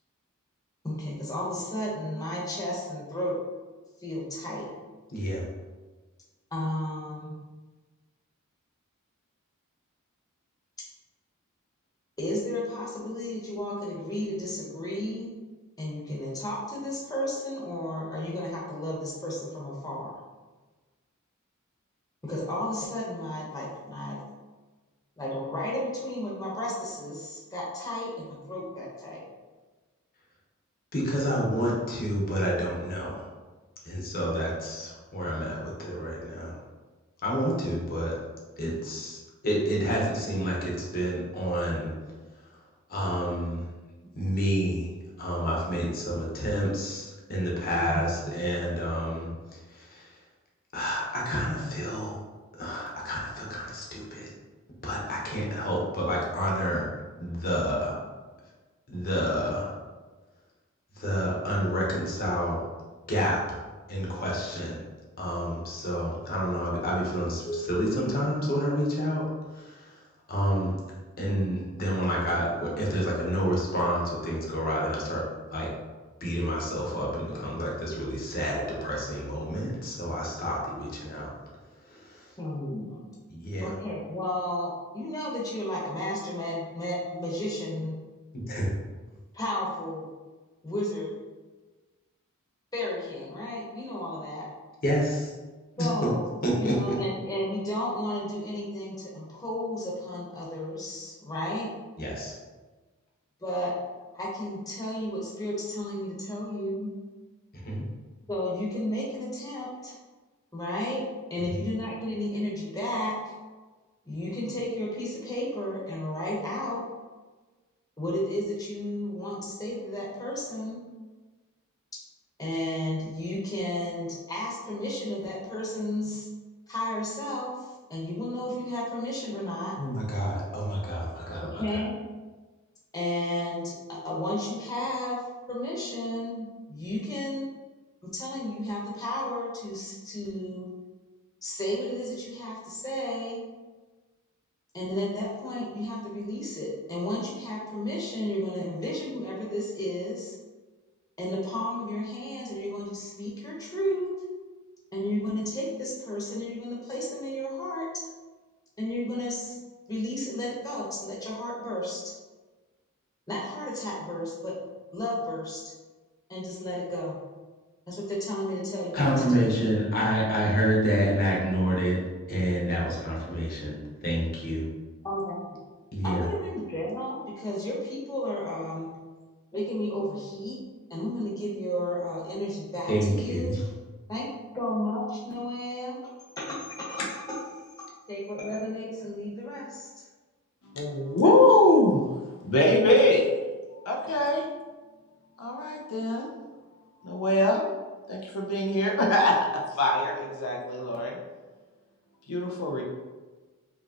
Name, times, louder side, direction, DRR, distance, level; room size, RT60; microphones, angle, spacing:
voice 1, 0.8-3.4 4.0-4.7 6.5-7.4 12.2-15.3 15.8-20.1 22.2-24.2 25.2-29.2 47.7-48.2 67.4-68.4 82.4-83.0 83.6-88.0 89.3-90.1 90.6-91.1 92.7-94.5 95.8-96.3 96.5-101.7 103.4-103.7 104.1-106.9 108.3-109.9 110.5-111.0 111.3-113.3 114.0-116.8 118.0-120.8 122.4-126.3 126.7-129.8 131.5-132.0 132.9-135.2 135.5-137.5 138.0-140.7 141.4-143.4 144.7-150.3 151.2-154.1 154.9-158.0 158.8-159.6 159.9-162.1 163.3-164.5 164.9-165.7 166.3-167.2 167.9-169.5 175.0-175.4 176.0-179.0 179.5-180.6 180.9-183.7 184.1-184.3 184.5-186.0 186.4-187.2 188.1-190.0 194.1-194.2, left 1 dB, 15° left, -5 dB, 1.0 m, -33 dB
voice 2, 5.1-5.4 30.9-33.2 33.8-36.6 37.2-38.2 38.6-41.9 42.9-43.6 44.2-44.9 45.2-49.3 49.8-50.1 50.7-52.2 52.5-54.3 54.8-56.9 57.2-58.0 58.9-59.7 61.0-62.6 63.1-63.6 63.9-64.8 65.2-67.4 67.7-69.3 69.6-69.8 70.3-70.8 71.2-75.3 75.5-75.7 76.2-81.3 82.1-82.2 83.3-83.7 88.5-88.7 94.8-95.3 95.8-96.1 96.4-97.0 102.0-102.3 107.6-107.9 129.8-131.8 168.9-172.0 172.3-174.7 175.9-176.2 182.9-183.6, equal, 45° left, -3 dB, 1.1 m, -29 dB
voice 3, 190.8-192.1 192.4-193.2 193.8-194.5 195.4-196.3 197.0-197.6 198.1-201.2 202.3-202.8, left 1 dB, 80° left, 0 dB, 0.6 m, -22 dB
4.8 x 3.0 x 2.9 m, 1.3 s
head